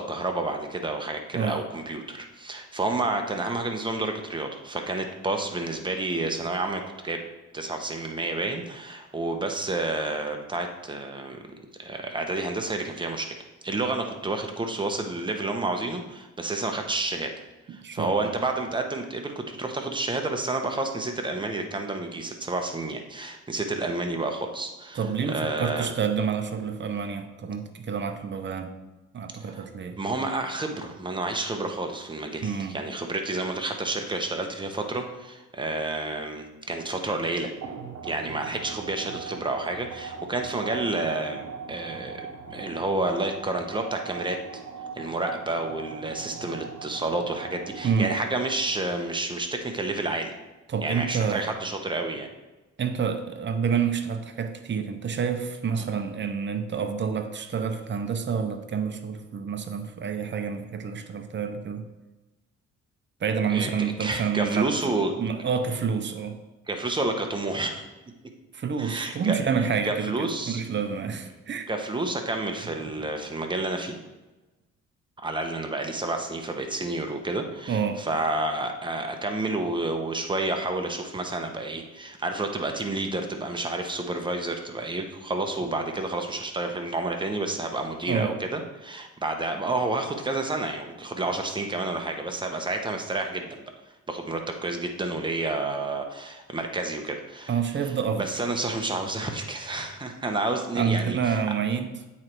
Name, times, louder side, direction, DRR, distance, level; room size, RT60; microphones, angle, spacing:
voice 1, 0.0-7.2 7.5-11.4 11.8-13.4 13.6-17.3 17.7-25.9 29.3-29.7 30.0-37.5 38.0-41.4 41.7-44.4 44.9-50.3 50.8-52.3 55.8-55.9 63.5-65.1 66.7-67.8 68.8-70.6 71.7-74.0 75.2-93.7 94.1-97.9 98.2-101.4, right 2 dB, 15° right, 4 dB, 0.9 m, -30 dB
voice 2, 17.8-18.3 24.9-28.7 29.1-30.0 32.4-32.8 47.8-48.1 50.7-51.5 52.8-61.9 63.2-66.4 68.5-71.7 77.7-78.0 88.1-88.3 97.5-98.3 100.7-102.1, right 6 dB, 40° right, 7 dB, 0.7 m, -28 dB
sound 1, 37.6-49.0, right 6 dB, 65° right, 1.0 m, -39 dB
8.3 x 3.3 x 4.6 m, 1.1 s
cardioid pair, 90°, 30 cm